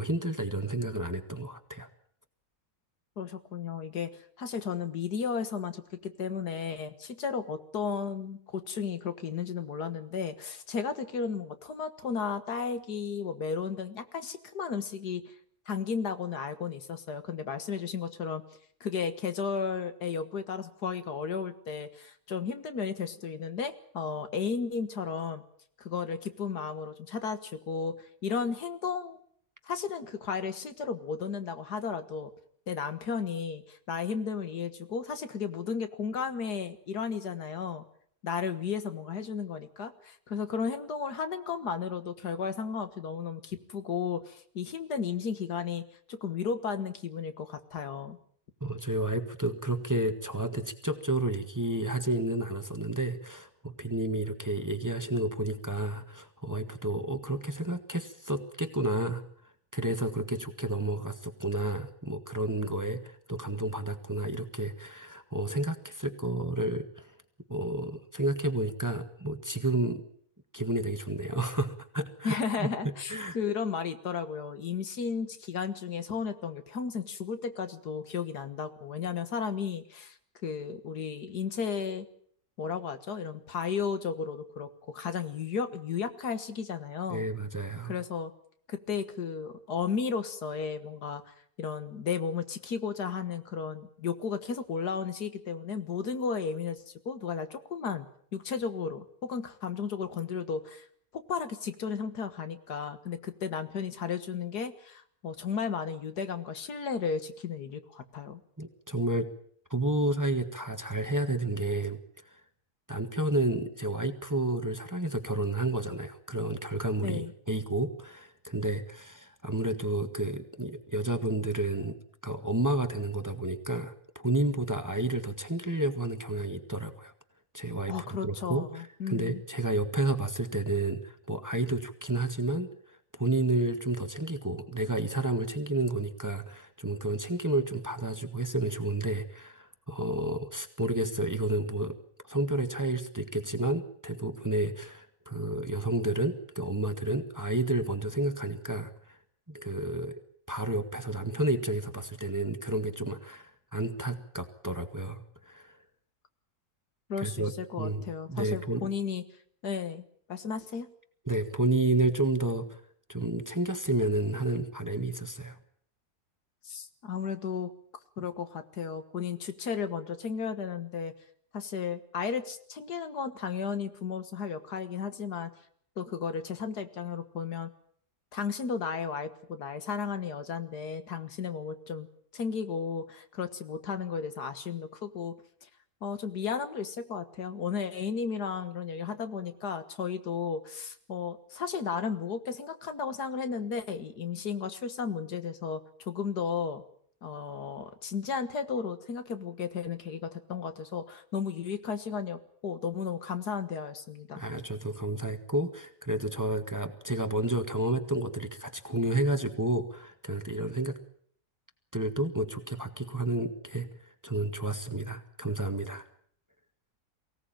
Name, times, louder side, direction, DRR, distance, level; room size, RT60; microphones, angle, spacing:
voice 1, 0.0-1.9 48.6-59.2 59.7-67.1 67.5-70.0 70.5-72.7 73.1-73.4 87.1-87.9 108.6-109.3 109.7-112.0 112.9-127.1 127.5-132.7 133.1-142.0 142.2-149.2 149.5-150.1 150.5-155.8 157.2-157.5 157.8-158.8 161.3-162.8 163.1-165.6 204.4-211.0 211.9-213.9 214.2-216.0, right 2 dB, 10° right, 8 dB, 1.5 m, -31 dB
voice 2, 3.2-15.4 15.7-18.4 18.8-25.4 25.8-29.2 29.7-32.3 32.7-37.8 38.2-45.8 46.1-48.2 72.2-80.2 80.4-82.1 82.6-87.3 87.8-88.3 88.7-98.1 98.3-100.9 101.1-108.4 117.0-117.3 127.9-129.4 157.1-159.2 159.6-160.9 166.6-167.7 168.2-171.1 171.5-175.5 176.0-177.7 178.3-182.1 182.3-185.3 186.0-196.8 197.2-202.4 202.6-204.4, left 6 dB, 80° left, 10 dB, 2.1 m, -34 dB
23.5 x 17.5 x 8.9 m, 0.62 s
omnidirectional pair, 1.7 m